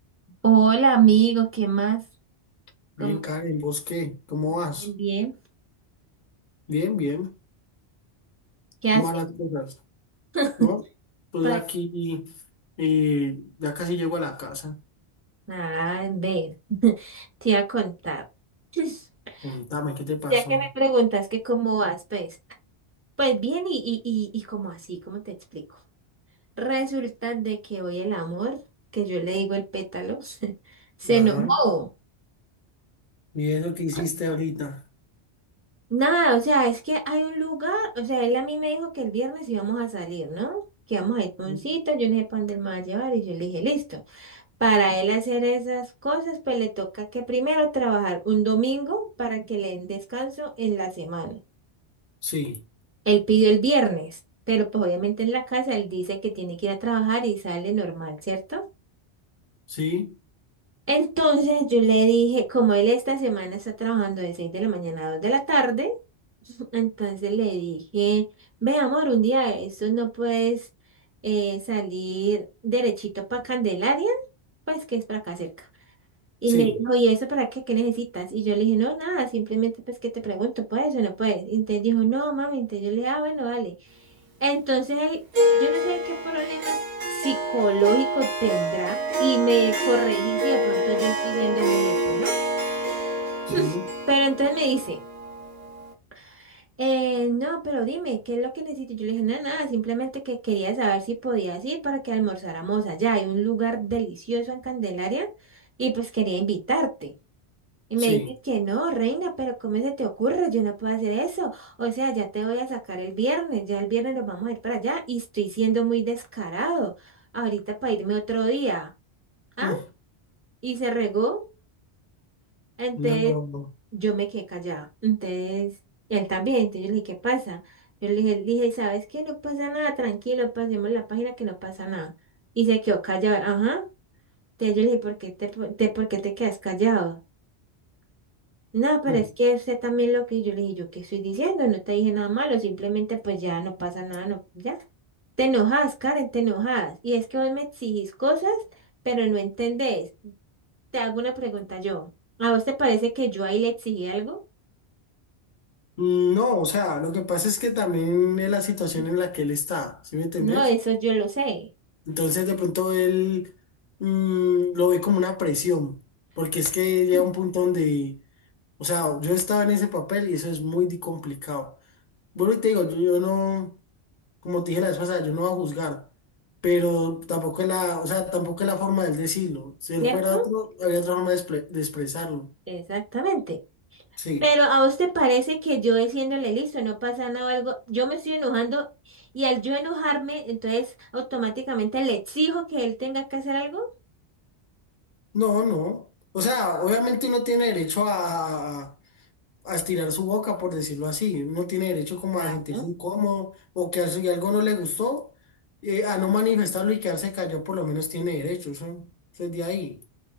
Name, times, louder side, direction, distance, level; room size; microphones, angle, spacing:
voice 1, 0.4-2.0 3.0-3.2 4.8-5.3 8.8-9.1 10.3-10.7 11.4-11.6 15.5-18.2 18.7-19.0 19.3-19.6 20.3-22.3 23.2-25.6 26.6-28.6 28.9-30.5 31.0-31.9 35.9-40.6 40.9-51.4 53.1-54.2 54.5-58.6 60.9-66.0 66.5-68.3 68.6-70.6 71.2-74.2 74.7-75.7 76.4-83.7 84.4-85.2 85.5-86.8 87.1-92.3 93.5-93.7 94.1-95.0 96.2-105.3 105.8-107.1 107.9-116.9 117.3-118.9 119.6-119.8 120.6-121.4 122.8-123.3 123.9-125.7 126.1-127.6 128.0-132.1 132.6-133.8 134.6-137.2 138.7-144.8 145.4-148.6 149.0-150.3 150.9-152.1 152.4-154.4 160.4-161.7 167.1-167.3 180.0-180.5 182.7-183.6 184.4-193.9 202.3-202.8, right 4 dB, 15° right, 0.6 m, -24 dB
voice 2, 3.0-4.9 6.7-7.3 8.9-9.7 10.6-10.8 11.3-12.3 12.8-14.8 19.4-20.6 31.0-31.5 33.3-34.8 41.5-41.6 52.2-52.6 59.7-60.1 76.5-76.7 93.5-93.9 108.0-108.3 119.6-119.9 123.0-123.7 139.1-139.3 156.0-160.7 162.1-163.5 164.0-166.0 166.4-168.2 168.8-171.7 172.3-173.7 174.4-176.0 176.6-182.5 184.2-184.5 195.3-196.0 196.3-198.9 199.6-205.3 205.8-209.1 209.4-210.0, left 5 dB, 55° left, 0.8 m, -25 dB
Harp, 85.3-95.9, equal, 65° right, 0.9 m, -26 dB
3.0 x 2.5 x 2.4 m
omnidirectional pair, 1.1 m